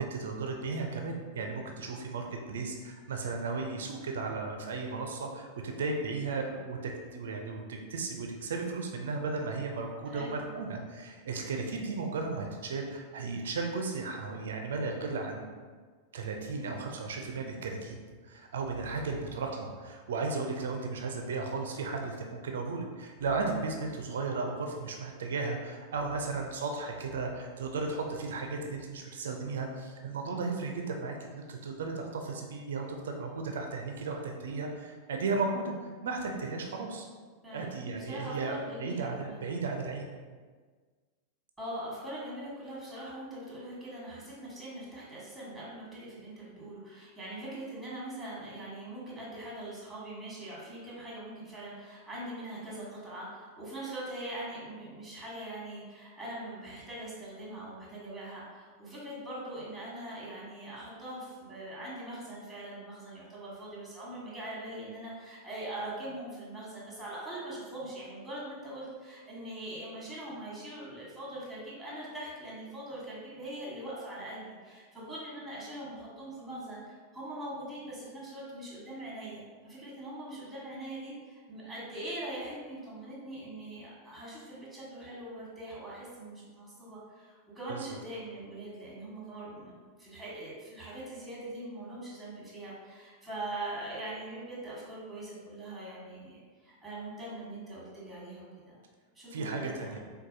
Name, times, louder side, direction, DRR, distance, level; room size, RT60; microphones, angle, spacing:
voice 1, 0.0-15.5 16.1-18.0 18.2-37.1 37.5-40.0 87.7-87.9 99.3-100.0, right 3 dB, 60° right, 2 dB, 0.4 m, -35 dB
voice 2, 10.1-10.8 37.4-39.4 41.6-98.8 99.1-100.0, right 1 dB, ahead, -7 dB, 1.2 m, -42 dB
4.6 x 2.3 x 2.6 m, 1.5 s
figure-of-eight pair, 90°, 0 cm